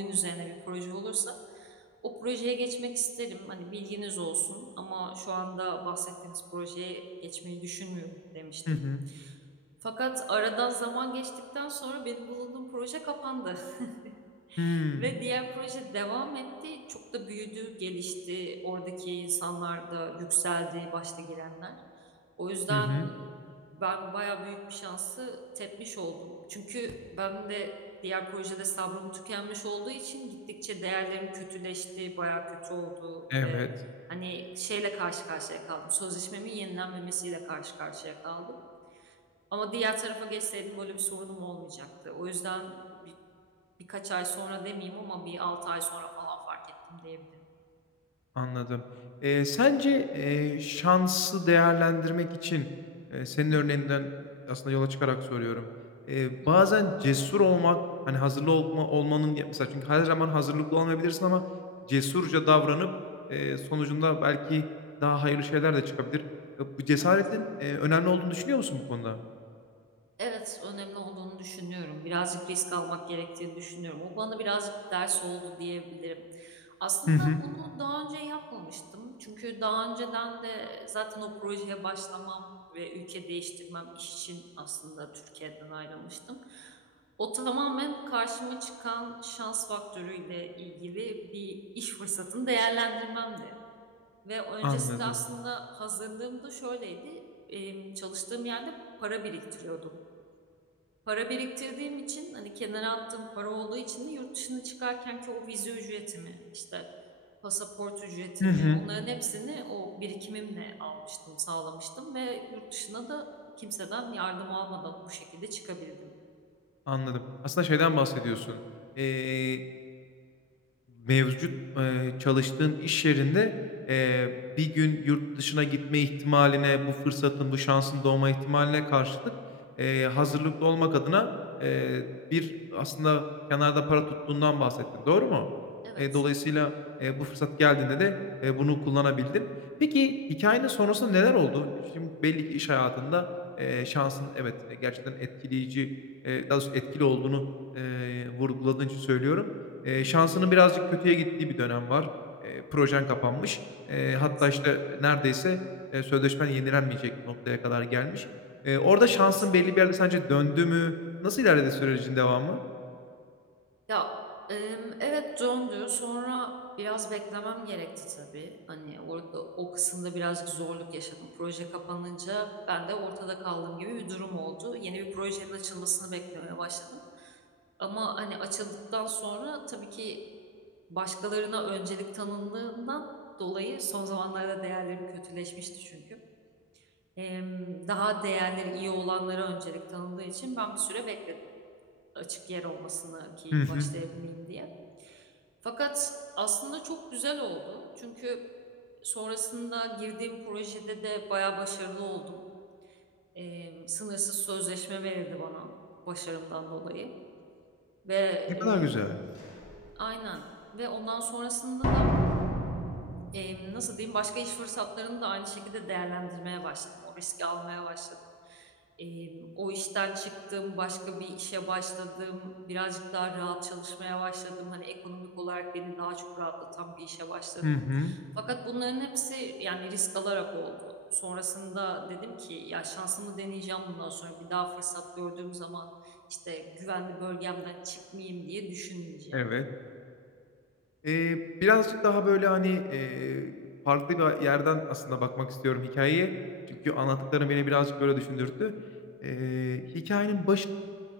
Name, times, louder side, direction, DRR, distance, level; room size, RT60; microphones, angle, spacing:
voice 1, 0.0-1.8 2.0-8.8 9.1-9.4 9.8-13.9 14.5-21.8 22.4-23.3 23.7-27.7 28.0-30.4 30.6-32.4 32.7-33.6 34.1-38.5 39.5-43.1 43.9-46.6 46.9-47.4 53.5-53.6 67.0-67.1 70.2-85.1 85.3-86.8 87.2-93.5 94.2-97.2 97.5-98.7 99.0-99.9 101.1-106.8 107.4-113.2 113.6-116.1 135.8-136.0 150.0-150.1 154.1-154.3 159.1-159.2 163.9-164.1 164.5-166.5 166.8-177.4 177.8-180.2 180.9-183.1 183.4-186.2 187.2-191.4 192.1-194.7 195.0-195.3 195.6-198.4 199.0-202.4 203.3-205.7 206.1-207.1 208.0-209.2 210.0-210.5 210.7-212.1 213.3-218.1 218.5-218.7 219.0-230.9 231.2-236.1 236.5-239.4 246.9-247.0, right 4 dB, 60° right, 8 dB, 0.8 m, -35 dB
voice 2, 8.7-9.0 14.6-15.0 22.7-23.1 33.3-33.7 48.4-48.8 49.2-52.7 53.1-54.1 54.5-55.7 56.1-57.8 58.1-61.4 61.9-62.9 63.3-64.6 65.0-66.2 66.6-69.2 77.1-77.4 94.6-95.1 108.4-108.8 116.9-118.6 119.0-119.6 121.0-121.5 121.7-123.5 123.9-129.3 129.8-131.3 131.6-133.2 133.5-135.5 136.0-136.7 137.0-138.1 138.4-139.5 139.8-140.1 140.4-143.3 143.6-145.9 146.2-147.4 147.7-149.5 149.8-152.1 152.4-153.6 153.9-155.6 155.9-158.2 158.6-160.9 161.2-162.6 193.5-193.9 208.6-209.2 227.6-228.1 239.3-239.7 241.0-246.3 246.8-248.7 249.2-250.7, left 4 dB, 75° left, 12 dB, 0.5 m, -26 dB
Slam, 208.7-208.8 209.4-209.8 211.8-213.7 214.0-214.1, equal, 40° left, 2.5 m, -29 dB
20.5 x 6.9 x 3.8 m, 2.3 s
head